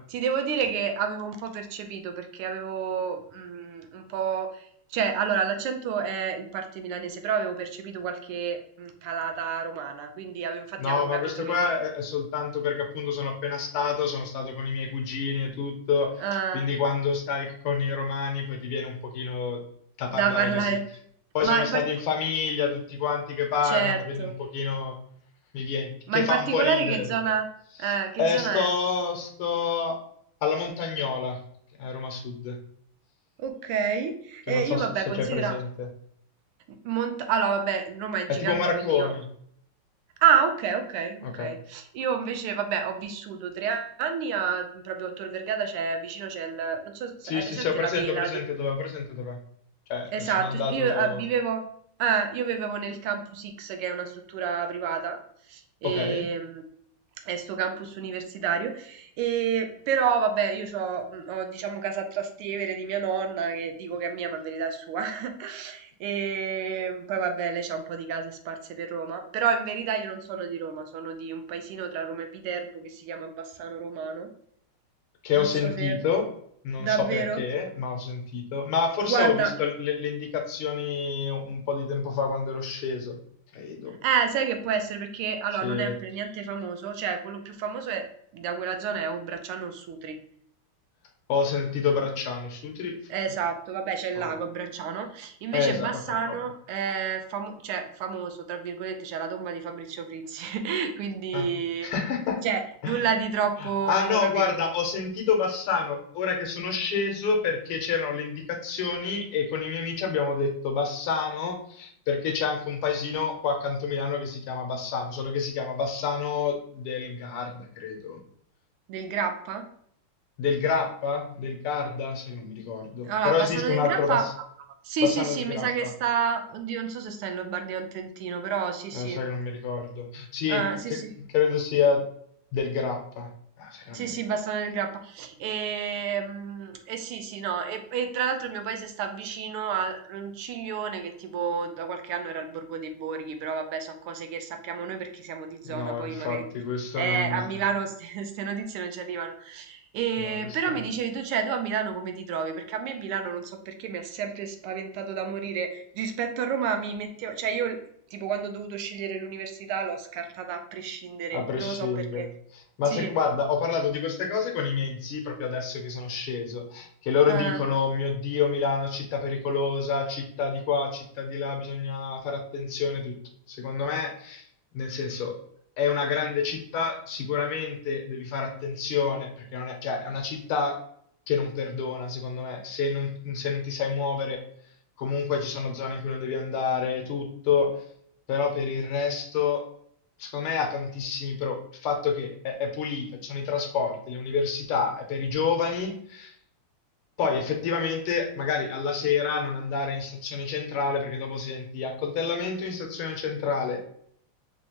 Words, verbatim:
Ti devo dire che avevo un po' percepito perché avevo mm, un po'... Cioè, allora, l'accento è in parte milanese, però avevo percepito qualche mm, calata romana, quindi avevo- infatti No, avevo ma capito questo che... qua è è soltanto perché appunto sono appena stato, sono stato con i miei cugini e tutto, Ah, quindi quando stai con i romani poi ti viene un pochino da da parlare così. parlare... Poi Ma sono in stati in par- famiglia, tutti quanti che parlano, quindi un certo. pochino mi viene, Ma che in fa un po' particolare che ridere. zona... eh, che Eh, zona è? sto, sto alla Montagnola, a Roma Sud, Ok, che e non so io se, vabbè se c'è considera... presente. Mont- allora vabbè, Roma è È tipo gigante, quindi io... Marconi, Ah, ok, ok, ok. ok. Io invece, vabbè, ho vissuto tre anni a proprio a Tor Vergata, c'è vicino c'è il, non so se Sì, hai sì, sì, ho presente la presente, ho vela. presente dove, ho presente dove. Cioè, ci sono Esatto, io eh, andato... vivevo, ah, io vivevo nel Campus X, che è una struttura privata, Ok, e è sto campus universitario, e però vabbè, io c'ho, ho diciamo casa a Trastevere di mia nonna, che dico che è mia, ma in verità è sua. E poi vabbè, lei c'ha un po' di case sparse per Roma, però in verità io non sono di Roma, sono di un paesino tra Roma e Viterbo che si chiama Bassano Romano. che ho Non so se... sentito, non so Davvero? perché, ma ho sentito. Ma forse ho visto Guarda, le, le indicazioni un po' di tempo fa quando ero sceso, credo. eh, sai che può essere perché allora non è Sì. per niente famoso, cioè quello più famoso è, da quella zona è un Bracciano Sutri. Ho sentito Bracciano, Sutri. Esatto, vabbè c'è il lago a Oh. Bracciano, Eh, invece esatto. Bassano è famo- cioè, famoso, tra virgolette, c'è la tomba di Fabrizio Frizzi, Ah. quindi cioè nulla di Ah troppo, no, capito? guarda, ho sentito Bassano ora che sono sceso perché c'erano le indicazioni e con i miei amici abbiamo detto Bassano perché c'è anche un paesino qua accanto a Milano che si chiama Bassano, solo che si chiama Bassano del Garda, credo. Del Grappa? Del Grappa? Del Garda? Se non mi ricordo. Allora, Però Bassano esiste un del altro Bass- Grappa? Sì, sì, Bassano sì, del mi sa che Grappa. sta... Oddio, non so se sta in Lombardia o in Trentino, però sì, Eh, sai che sì. non mi ricordo. Ah, Sì, sì, che- sì. credo sia del Grappa. Ah, sai che non Sì, mi sì, ricordo. basta del grappa. E, mm, e sì, sì, no. E, e tra l'altro il mio paese sta vicino a Ronciglione, che tipo da qualche anno era il Borgo dei Borghi, però vabbè, sono cose che sappiamo noi perché siamo di zona, No, poi magari infatti, questo eh, a non... Milano queste notizie non ci arrivano. No, E, però questo mi no. dicevi tu, cioè, tu a Milano come ti trovi? Perché a me Milano non so perché mi ha sempre spaventato da morire. Rispetto a Roma mi mettevo, cioè io tipo quando ho dovuto scegliere l'università l'ho scartata a A prescindere, non lo so prescindere. perché. Ma se Sì. guarda, ho parlato di queste cose con i miei zii proprio adesso che sono sceso, che loro Ah, dicono, mio Dio, Milano, città pericolosa, città di qua, città di là, bisogna fare attenzione, tutto. Secondo me, nel senso, è una grande città, sicuramente devi fare attenzione, perché non è, cioè, è una città che non perdona, secondo me, se non, se non ti sai muovere, comunque ci sono zone in cui non devi andare, tutto. Però per il resto, secondo me ha tantissimi pro. Il fatto che è, è pulita, ci sono i trasporti, le università, è per i giovani. Poi effettivamente, magari alla sera non andare in stazione centrale perché dopo senti accoltellamento in stazione centrale.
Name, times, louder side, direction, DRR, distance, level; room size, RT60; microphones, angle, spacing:
voice 1, 0.1-11.6 16.2-16.7 20.1-20.8 21.4-21.8 23.6-24.3 26.1-27.5 27.8-28.7 33.4-35.6 36.7-39.1 40.2-48.3 50.1-51.6 52.0-55.2 55.5-56.6 57.3-74.3 75.4-76.0 76.8-77.4 79.1-79.5 84.0-88.1 88.3-90.2 93.1-101.9 102.4-104.5 118.9-119.7 123.0-124.2 124.8-129.2 130.5-131.1 133.9-146.4 147.0-157.8 158.1-162.3 162.9-163.1 167.3-167.6, right 7 dB, 85° right, 6 dB, 1.5 m, -30 dB
voice 2, 10.8-16.2 16.5-19.6 20.0-20.8 21.3-25.0 25.5-27.1 27.8-30.0 30.4-31.4 31.8-32.6 34.5-34.9 35.1-35.9 38.3-39.2 41.2-41.5 47.2-49.4 49.9-51.2 55.8-56.2 75.2-76.2 76.6-83.2 83.5-84.0 85.6-85.9 91.3-92.9 94.1-94.3 95.5-96.2 101.3-101.5 101.8-102.4 102.8-103.0 103.6-118.2 120.4-124.2 125.0-125.9 128.9-131.0 131.3-132.0 132.5-133.3 133.6-134.2 145.6-147.5 150.2-150.4 161.3-162.3 162.8-173.2 173.5-174.5 174.7-175.4 175.8-180.8 181.3-184.4 185.0-187.8 188.3-189.6 190.2-196.3 197.2-203.8, left 6 dB, 80° left, 3 dB, 1.6 m, -28 dB
4.3 x 2.7 x 2.8 m, 0.64 s
omnidirectional pair, 2.4 m